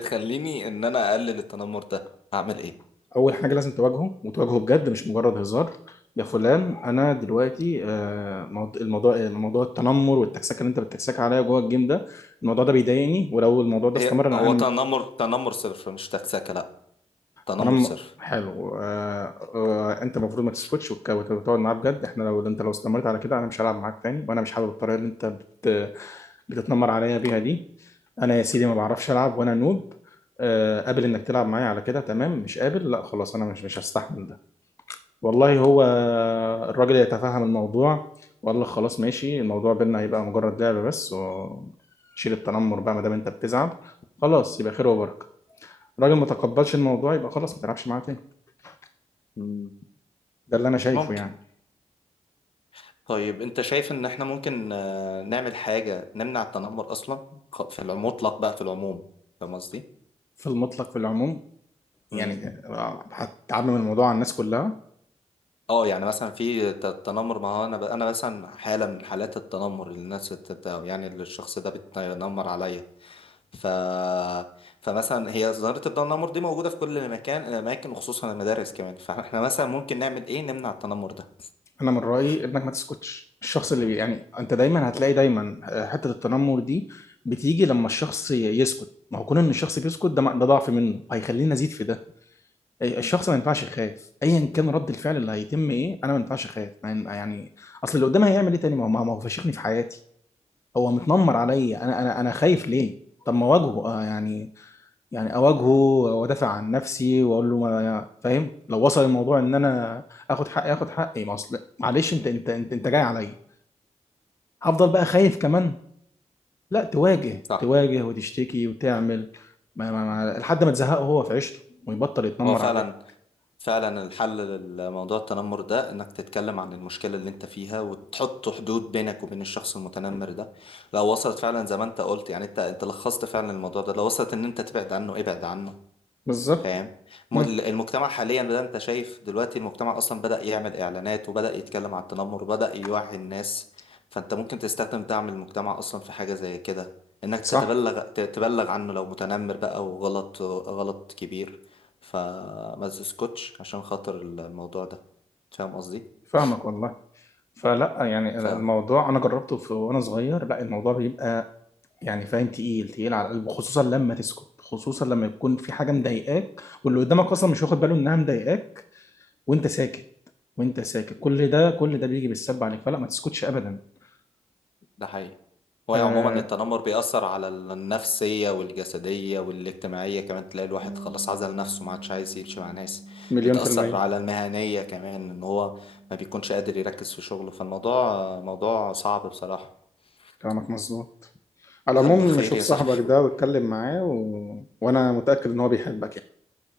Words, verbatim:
تخليني ان انا اقلل التنمر ده اعمل ايه؟ اول حاجه لازم تواجهه وتواجهه بجد، مش مجرد هزار. يا فلان انا دلوقتي آه، موض- الموضوع موضوع التنمر والتكسكه اللي انت بتتكسك عليا جوه الجيم ده، الموضوع ده بيضايقني، ولو الموضوع ده هي استمر انا هو هعمل. تنمر تنمر صرف مش تكسكه، لا. تنمر تنمر صرف. حلو. آه آه انت المفروض ما تسكتش وتك- وت- وتقعد معاه بجد. احنا لو انت لو استمرت على كده انا مش هلعب معاك تاني، وانا مش حابب الطريقه اللي انت بت بتتنمر عليا بيها دي. انا يا سيدي ما بعرفش العب وانا نوب. آه قابل انك تلعب معايا على كده تمام، مش قابل لا خلاص انا مش مش هستحمل ده. والله هو الراجل يتفهم الموضوع، والله خلاص ماشي الموضوع بينا هيبقى مجرد لعبة بس، وشيل التنمر بقى ما دام انت بتزعل، خلاص يبقى خير وبركة. الراجل ما تقبلش الموضوع يبقى خلاص ما تلعبش معاه تاني. مم. ده اللي انا شايفه ممكن. يعني. طيب انت شايف ان احنا ممكن آه، نعمل حاجة نمنع التنمر اصلا خ- في المطلق بقى، في العموم، فاهم قصدي؟ في المطلق في العموم يعني. مم. هتعمم الموضوع على الناس كلها. اه يعني مثلا في ت- تنمر، ما هو انا ب... انا مثلا حالة من حالات التنمر اللي الناس بتت... يعني اللي الشخص ده بيتنمر عليا. ف فمثلا هي ظاهرة التنمر دي موجودة في كل مكان، الأماكن وخصوصا المدارس كمان، فاحنا مثلا ممكن نعمل إيه نمنع التنمر ده؟ انا من رايي انك ما تسكتش. الشخص اللي بي يعني انت دايما هتلاقي دايما حته التنمر دي بتيجي لما الشخص يسكت. ما هو كون ان الشخص بيسكت ده ده ضعف منه، هيخلينا نزيد في ده. الشخص ما ينفعش يخاف ايا كان رد الفعل اللي هيتم ايه. انا ما ينفعش اخاف يعني. اصل اللي قدامي هيعمل ايه تاني؟ ما هو ما هو فشخني في حياتي، هو متنمر عليا، انا انا انا خايف ليه؟ طب ما اواجهه آه يعني. يعني اواجهه وادافع عن نفسي واقول له ما فاهم. لو وصل الموضوع ان انا اخد حقي اخد حقي، ما اصل معلش انت انت انت, انت جاي عليا، هفضل بقى خايف كمان؟ لا، تواجه صح. تواجه وتشتكي وتعمل ما ما ما لحد ما تزهقه هو في عيشته ويبطل هو يتنمر عليك. فعلا فعلا الحل لموضوع التنمر ده انك تتكلم عن المشكلة اللي انت فيها وتحط حدود بينك وبين الشخص المتنمر ده. لو وصلت فعلا زي ما انت قلت، يعني انت انت لخصت فعلا الموضوع ده، لو وصلت ان انت تبعد عنه ابعد عنه. بالظبط. فاهم؟ م- مم. المجتمع حاليا ده، انت شايف دلوقتي المجتمع اصلا بدأ يعمل اعلانات وبدأ يتكلم عن التنمر وبدأ يوعي الناس. فانت ممكن تستخدم دعم المجتمع اصلا في حاجة زي كده، انك صح. تتبلغ ت- تبلغ عنه لو متنمر بقى وغلط غلط كبير. فما تسكتش عشان خاطر الموضوع ده. فاهم قصدي؟ فاهمك والله. فلا يعني ف الموضوع انا جربته في وانا صغير، لا الموضوع بيبقى يعني فاهم تقيل تقيل على القلب، خصوصا لما تسكت، خصوصا لما يكون في حاجه مضايقاك واللي قدامك اصلا مش واخد باله انها مضايقاك، وانت ساكت. وانت ساكت كل ده كل ده بيجي بالسب عليك، فلا ما تسكتش ابدا. ده حقيقي. هو عموما آه. التنمر بيأثر على النفسية والجسدية والاجتماعية كمان، تلاقي الواحد خلاص عزل نفسه ما عادش عايز يمشي مع ناس. مليون في بتأثر المية. على المهنية كمان، ان هو ما بيكونش قادر يركز في شغله، فالموضوع موضوع صعب بصراحة. كلامك مظبوط. على يلا العموم خير شوف يا صاحبك صاحبي. ده واتكلم معاه و... وانا متأكد ان هو بيحبك يعني.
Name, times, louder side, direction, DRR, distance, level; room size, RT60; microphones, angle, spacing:
voice 1, 0.0-2.0 2.3-2.7 13.9-16.7 17.5-18.0 20.6-20.7 49.4-49.7 50.9-51.1 52.7-57.2 57.5-59.0 59.4-59.8 62.1-62.6 65.7-81.5 82.2-82.3 93.0-93.1 117.5-117.6 122.4-122.9 123.6-135.7 136.6-146.9 147.2-151.6 152.0-155.0 155.6-156.0 156.4-156.5 158.4-158.6 175.0-175.3 175.9-189.7 192.0-193.1, left 5 dB, 50° left, 11 dB, 0.8 m, -28 dB
voice 2, 3.1-14.6 17.6-17.9 18.2-25.4 25.6-29.8 30.4-34.4 34.9-35.0 35.2-41.7 42.1-43.9 44.2-45.1 45.6-48.2 48.6-48.7 50.5-51.3 60.4-61.4 62.1-64.7 81.8-88.8 89.1-92.0 92.8-100.0 100.7-102.9 103.3-104.8 105.1-113.3 114.6-115.8 116.7-121.5 121.9-122.8 136.3-136.6 137.3-137.5 147.4-147.7 156.3-157.2 157.6-161.4 162.0-164.3 164.6-168.6 168.9-169.1 169.5-170.0 170.6-173.8 175.9-176.4 183.3-183.9 190.4-191.1 191.6-196.2, left 3 dB, 25° left, 11 dB, 0.4 m, -23 dB
Bass guitar, 180.8-187.1, right 2 dB, 60° right, 1.1 m, -43 dB
11.5 x 7.3 x 5.2 m, 0.70 s
wide cardioid pair, 115°, 12 cm